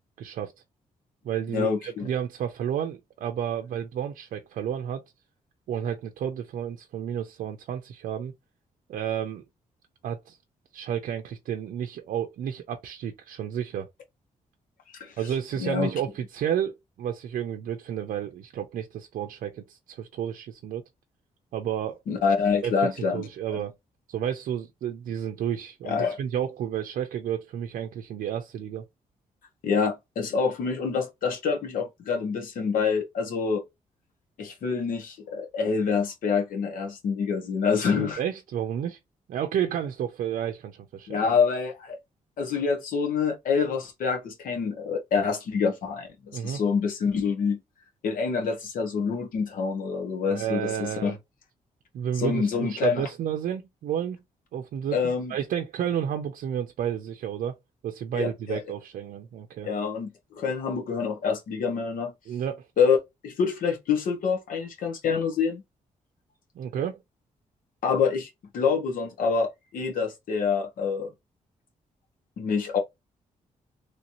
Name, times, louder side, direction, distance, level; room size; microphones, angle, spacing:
voice 1, 0.2-0.5 1.2-5.0 5.7-8.3 8.9-9.4 10.0-10.4 10.7-13.9 15.2-20.8 21.5-22.0 22.6-23.7 24.1-28.8 38.2-39.0 39.3-41.2 46.3-46.6 50.3-51.2 51.9-54.2 54.5-57.6 57.8-59.7 62.3-62.7 66.6-67.0, right 9 dB, 80° right, 0.5 m, -31 dB
voice 2, 1.5-2.1 14.9-15.1 15.6-15.9 22.1-23.2 23.5-23.6 25.8-26.2 29.6-33.6 34.4-38.2 41.1-42.0 42.4-47.6 48.0-51.1 52.2-53.1 54.9-55.3 58.1-58.6 59.6-62.1 62.8-63.0 63.2-65.6 67.8-71.1 72.4-72.8, left 5 dB, 85° left, 1.1 m, -26 dB
3.1 x 2.9 x 2.6 m
cardioid pair, 120°, 14 cm